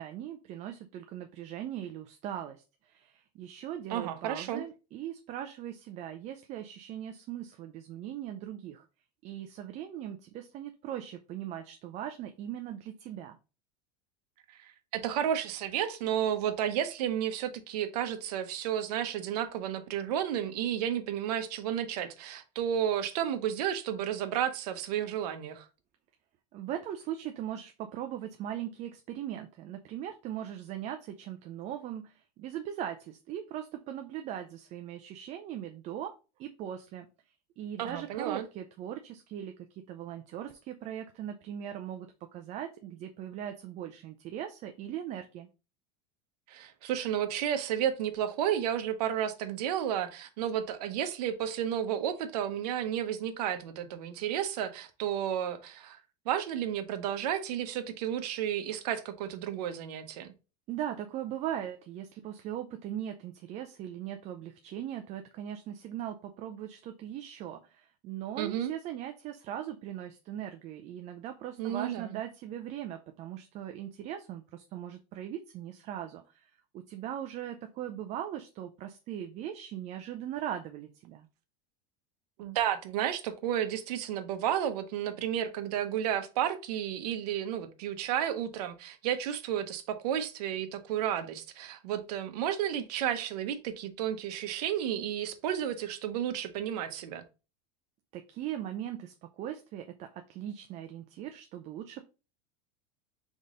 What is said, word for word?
Они приносят только напряжение или усталость. Еще делай Ага, хорошо. паузы и спрашивай себя, есть ли ощущение смысла без мнения других. И со временем тебе станет проще понимать, что важно именно для тебя. Это хороший совет, но вот, а если мне все-таки кажется все, знаешь, одинаково напряженным, и я не понимаю, с чего начать, то что я могу сделать, чтобы разобраться в своих желаниях? В этом случае ты можешь попробовать маленькие эксперименты. Например, ты можешь заняться чем-то новым, без обязательств, и просто понаблюдать за своими ощущениями до и после. И Ага, даже поняла. короткие творческие или какие-то волонтерские проекты, например, могут показать, где появляется больше интереса или энергии. Слушай, ну вообще совет неплохой, я уже пару раз так делала, но вот а если после нового опыта у меня не возникает вот этого интереса, то важно ли мне продолжать или все-таки лучше искать какое-то другое занятие? Да, такое бывает. Если после опыта нет интереса или нету облегчения, то это, конечно, сигнал попробовать что-то еще. Но не все Угу. занятия сразу приносят энергию, и иногда просто Ну да. важно дать себе время, потому что интерес, он просто может проявиться не сразу. У тебя уже такое бывало, что простые вещи неожиданно радовали тебя? Да, ты знаешь, такое действительно бывало. Вот, например, когда я гуляю в парке или, ну, вот пью чай утром, я чувствую это спокойствие и такую радость. Вот, э, можно ли чаще ловить такие тонкие ощущения и использовать их, чтобы лучше понимать себя? Такие моменты спокойствия– это отличный ориентир, чтобы лучше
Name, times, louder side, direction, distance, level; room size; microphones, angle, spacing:
voice 1, 0.0-8.8 9.2-13.4 26.5-37.1 37.6-45.5 60.7-81.3 98.1-102.0, right 11 dB, 35° right, 0.4 m, -39 dB
voice 2, 3.9-4.6 14.5-25.7 37.8-38.4 46.5-56.0 56.3-60.3 68.4-68.7 71.6-72.2 82.4-97.2, right 10 dB, 80° right, 0.8 m, -32 dB
4.0 x 3.6 x 3.6 m
supercardioid pair, 145°, 20 cm